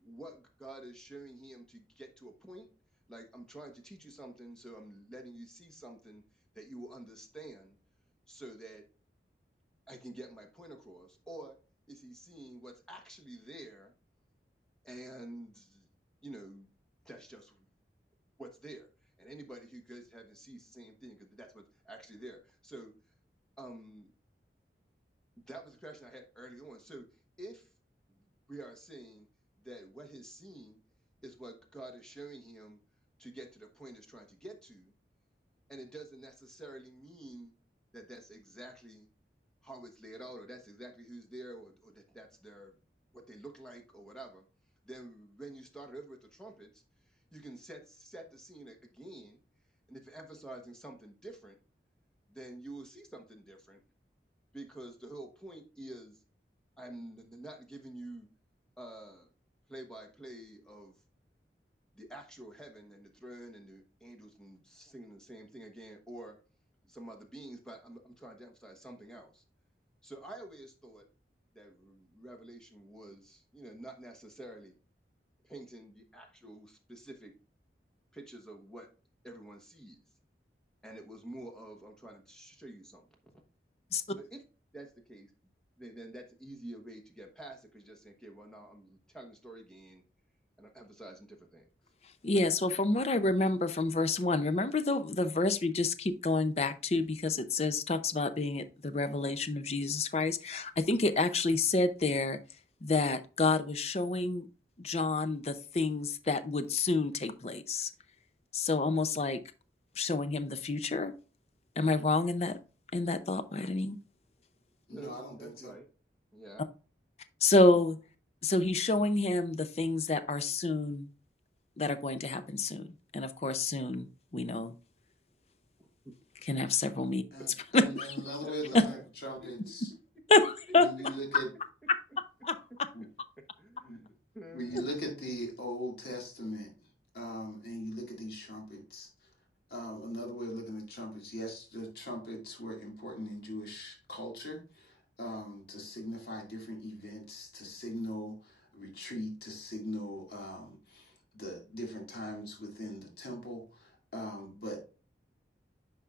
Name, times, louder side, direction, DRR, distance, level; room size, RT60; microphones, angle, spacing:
voice 1, 0.0-2.7 3.1-6.2 6.5-7.8 8.3-8.8 9.9-11.6 11.9-13.9 14.8-15.9 16.2-16.7 17.0-17.6 18.4-18.9 19.2-22.9 23.6-24.1 25.5-27.1 27.4-27.7 28.1-29.3 29.6-30.8 31.2-32.8 33.2-34.9 35.7-37.5 37.9-39.1 39.6-42.8 43.1-44.4 44.8-49.4 49.9-51.6 52.3-53.8 54.5-56.2 56.8-58.3 58.8-59.3 59.7-61.0 61.9-66.4 66.9-69.4 70.0-71.1 71.5-74.8 75.4-77.4 78.1-78.9 79.2-80.0 80.8-83.1 84.1-84.4 84.7-85.3 85.8-90.0 90.6-91.7 114.9-115.9 116.3-116.6 117.6-117.8 125.8-125.9 128.3-129.0 129.4-129.7 133.4-134.9, right 1 dB, 5° left, 2 dB, 1.1 m, -49 dB
voice 2, 92.2-102.4 102.8-104.5 104.8-107.9 108.5-109.4 110.0-111.1 111.8-112.6 112.9-114.0 117.4-118.0 118.4-121.1 121.8-124.7 126.5-127.2 127.7-128.2 128.7-128.9 130.3-130.9 132.4-132.6, left 3 dB, 35° left, 11 dB, 0.5 m, -29 dB
voice 3, 114.9-115.7 127.3-127.5 127.7-129.9 130.8-131.5 132.9-133.1 133.8-134.0 134.5-136.7 137.1-139.1 139.7-154.8, equal, 55° left, 0 dB, 2.2 m, -41 dB
10.0 x 5.3 x 2.4 m, 0.35 s
head